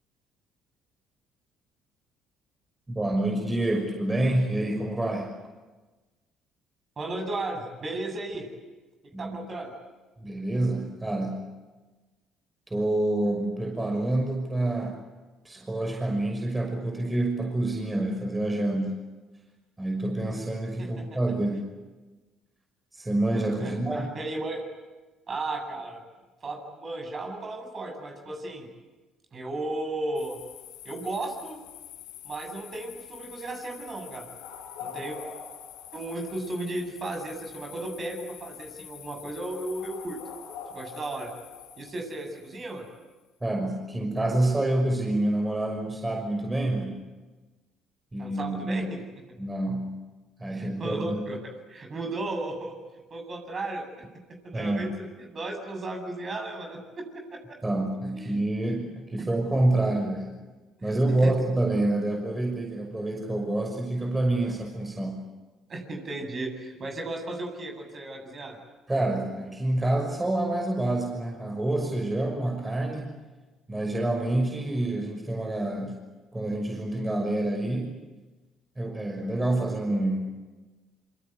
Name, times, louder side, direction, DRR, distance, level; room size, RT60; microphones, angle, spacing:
voice 1, 2.9-5.3 9.1-9.4 10.2-11.5 12.7-15.0 15.4-19.0 19.8-21.7 22.9-24.1 43.4-47.1 48.1-48.9 49.4-50.0 50.4-51.2 54.5-55.0 57.6-60.3 60.8-65.3 68.9-73.1 73.7-76.0 76.3-78.0 78.8-80.3, right 1 dB, 15° right, 2 dB, 6.1 m, -27 dB
voice 2, 7.0-8.5 9.2-9.7 20.8-21.2 23.6-23.8 24.1-24.6 25.3-26.0 26.4-28.7 29.3-30.4 30.8-31.6 32.2-34.3 34.8-35.2 35.9-40.2 40.7-41.3 41.8-42.8 48.2-49.0 50.5-52.8 53.1-53.9 54.3-57.6 58.1-58.4 60.9-61.3 65.7-68.6, right 2 dB, 40° right, 3 dB, 7.9 m, -35 dB
sound 1, 30.2-43.0, left 8 dB, 70° left, 4.2 m, -45 dB
26.5 x 26.0 x 8.3 m, 1.2 s
hypercardioid pair, 50°, 0 cm